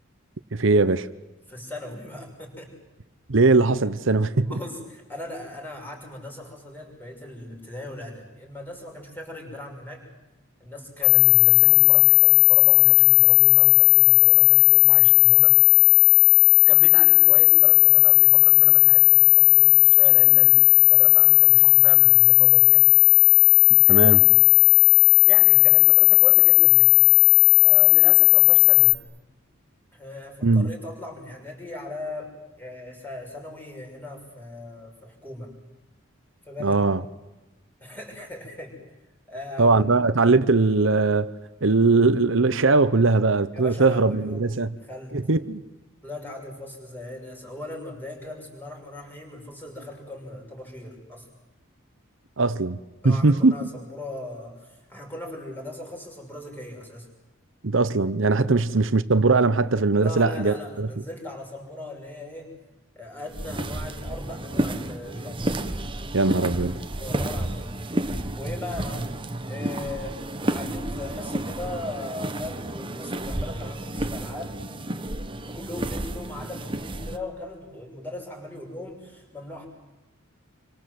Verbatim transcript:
في ايه يا باشا؟ في الثانوي بقى. ليه اللي حصل في الثانوي؟ بص، انا انا انا قعدت في المدرسه الخاصه ديت بقيت الابتدائي والاعدادي. المدرسه ما كانش فيها فرق كبير عن هناك. الناس كانت المدرسين والكبار تحترم الطلبه، ما كانش بيضربونا، ما كانش بيهزقونا، ما كانش بينفع يشتمونا. كان في تعليم كويس لدرجه ان انا في فتره كبيره من حياتي ما كنتش باخد دروس خصوصيه، لان المدرسه عندي كان بيشرحوا فيها بذمه وضمير. آه، تمام. يعني كانت مدرسه كويسه جدا جدا. آه، للاسف ما فيهاش ثانوي. آه، فاضطريت امم. اطلع من اعدادي على آه، ث- ثانوي هنا في آه، في حكومه في بنها. اه. طبعا آه، بقى اتعلمت ال ال- الشقاوة كلها بقى، يا باشا تهرب من عيون المدرسة. خالتي. طلعت قاعد الفصل زي ناس. اولا مبدئيا كده بسم الله الرحمن الرحيم، الفصل اللي دخلته كان طباشير اصلا. اصلا. اه احنا كنا سبوره. احنا كنا في المدرسه الخاصه سبوره ذكيه اساسا. انت اصلا يعني حتى مش مش مش طابور قلم حتى في المدرسة، لا لا لا لا، ده انا جا- نزلت على سبوره اللي هي ايه، ادنى انواع الاربع انواع الطبخ. يا نهار ابيض. والله العظيم. وايه بقى، إيه، عارفين زي ناس كده، فاهم، الناس اللي بتشتغل على حصص الالعاب كلهم نزلوا ما عدا الانجليزي كده، وكان المدرس عمال يقول لهم ممنوع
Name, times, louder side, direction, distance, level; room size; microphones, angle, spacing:
voice 1, 0.5-1.1 3.3-4.5 23.9-24.2 30.4-30.7 36.6-37.0 39.6-41.3 41.6-44.7 45.1-45.6 52.4-52.8 53.0-53.5 57.6-60.9 66.1-66.8, right 3 dB, 65° right, 0.9 m, -20 dB
voice 2, 1.5-2.7 4.4-10.0 10.6-15.7 16.7-22.9 23.8-24.4 24.7-26.9 27.6-29.0 29.9-32.3 32.6-35.5 36.4-36.8 37.8-38.8 39.3-39.9 43.5-45.2 46.0-51.3 53.0-57.1 58.5-58.6 60.0-62.5 62.9-65.5 67.0-69.2 69.5-74.6 75.5-79.7, left 1 dB, 10° left, 6.1 m, -39 dB
sound 1, 11.0-28.9, left 15 dB, 40° left, 1.1 m, -15 dB
sound 2, 63.3-77.2, right 1 dB, 25° right, 1.2 m, -31 dB
28.0 x 25.0 x 7.8 m
head